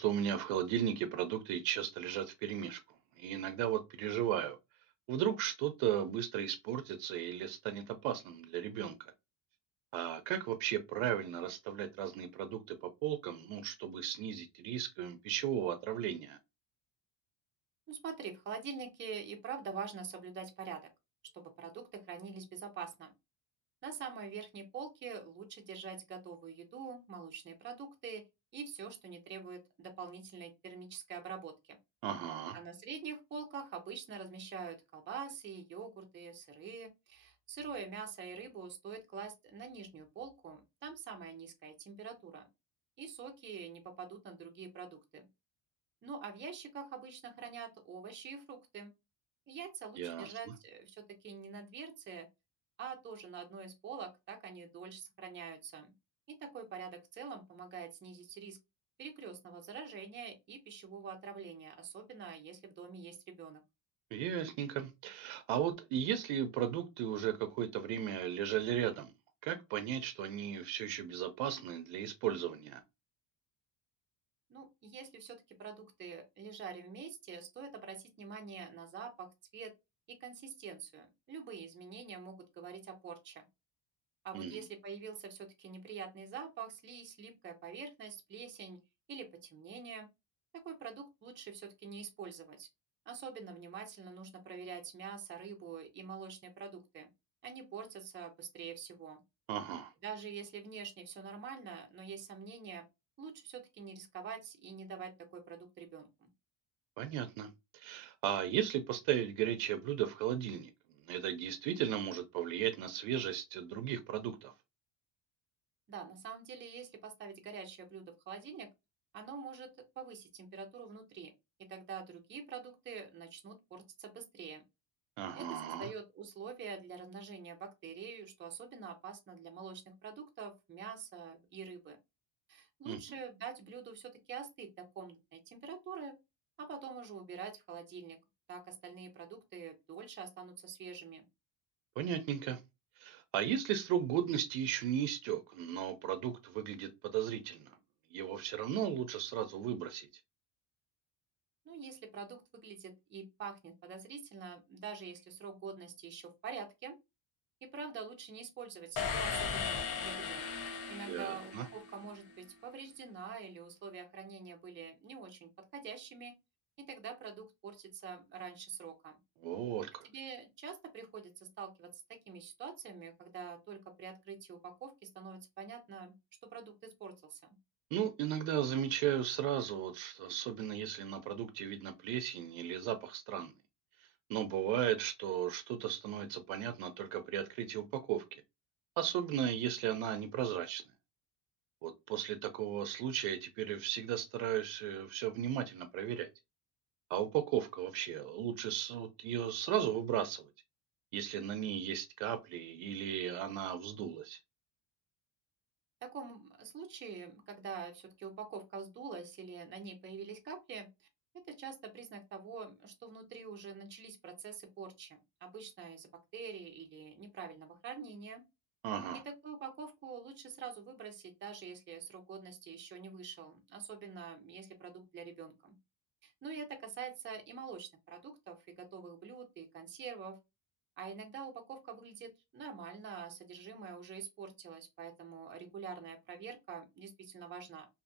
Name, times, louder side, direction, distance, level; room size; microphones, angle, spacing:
voice 1, 0.0-2.8 3.2-4.6 5.1-9.1 9.9-12.8 13.0-16.4 32.0-32.6 50.0-50.3 64.1-69.1 69.4-72.8 84.3-84.6 99.5-99.9 107.0-110.7 111.1-114.5 125.2-125.9 132.9-133.0 142.0-142.6 143.0-147.8 148.1-150.1 161.1-161.7 169.4-170.1 177.9-183.5 184.3-188.4 189.0-190.8 191.8-196.3 197.1-200.5 201.1-204.4 218.8-219.2, right 10 dB, 80° right, 0.6 m, -35 dB
voice 2, 17.9-20.9 21.3-23.1 23.8-28.2 28.5-31.8 32.5-42.4 43.0-45.3 46.0-48.9 49.5-52.3 52.8-55.9 56.3-58.6 59.0-63.6 74.5-79.7 80.1-83.5 84.2-88.8 89.1-90.1 90.5-92.7 93.1-97.1 97.4-99.2 100.0-102.8 103.2-106.3 115.9-118.7 119.1-121.3 121.7-124.6 125.3-132.0 132.5-136.2 136.6-138.2 138.5-141.3 151.7-157.0 157.6-160.5 160.9-166.3 166.8-169.2 170.0-176.1 176.4-177.6 206.0-210.9 211.5-218.4 219.1-225.7 226.2-230.4 231.0-237.9, right 6 dB, 25° right, 0.5 m, -46 dB
sound 1, 159.0-162.1, left 6 dB, 75° left, 1.0 m, -37 dB
2.6 x 2.5 x 2.4 m
cardioid pair, 145°, 47 cm